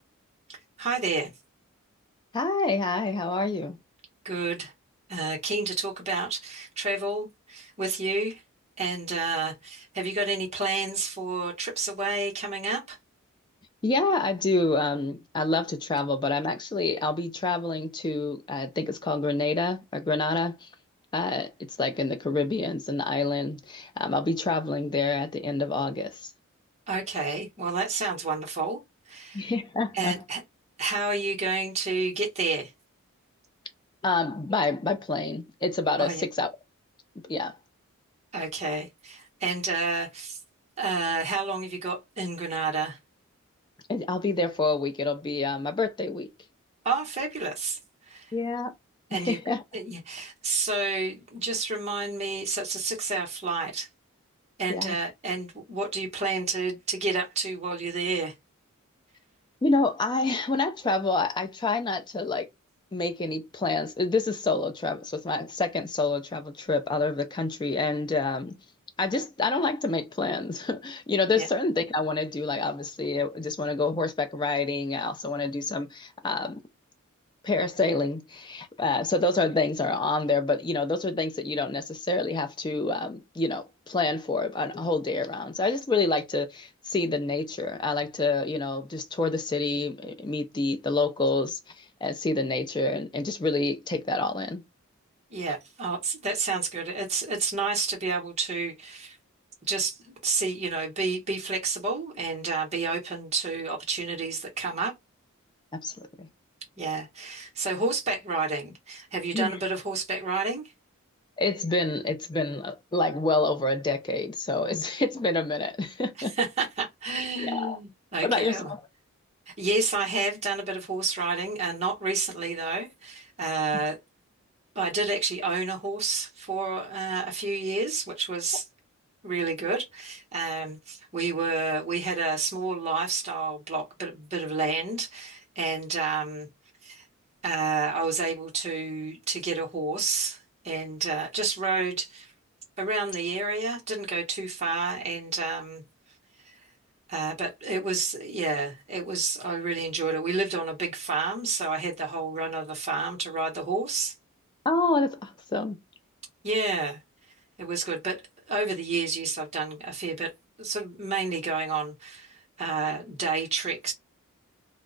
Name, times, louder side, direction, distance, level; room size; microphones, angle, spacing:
voice 1, 0.5-1.3 4.2-4.7 5.1-8.4 8.8-13.0 26.9-28.8 29.1-29.5 29.9-30.4 30.8-32.7 36.0-36.2 38.3-40.4 40.8-43.0 46.8-47.8 48.1-48.3 49.1-49.4 49.7-53.9 54.6-58.3 71.3-71.5 95.3-99.2 99.7-104.9 106.8-110.6 116.2-118.7 119.5-124.0 124.7-128.6 129.2-136.5 136.8-137.0 137.4-142.3 142.8-145.8 146.4-146.5 147.1-154.1 156.4-157.0 157.6-158.2 158.5-160.3 160.6-163.9, right 3 dB, 30° right, 0.8 m, -30 dB
voice 2, 2.3-3.8 13.8-20.7 21.1-21.5 21.8-26.3 29.3-30.1 34.0-36.5 37.2-37.6 43.9-46.3 48.3-48.7 49.1-49.6 54.7-55.0 59.6-62.5 62.9-68.6 69.0-76.6 77.4-94.6 105.7-106.3 109.3-109.6 111.4-116.3 117.4-117.8 118.2-118.8 154.7-155.8, left 3 dB, 20° left, 0.3 m, -27 dB
2.2 x 2.0 x 3.7 m
head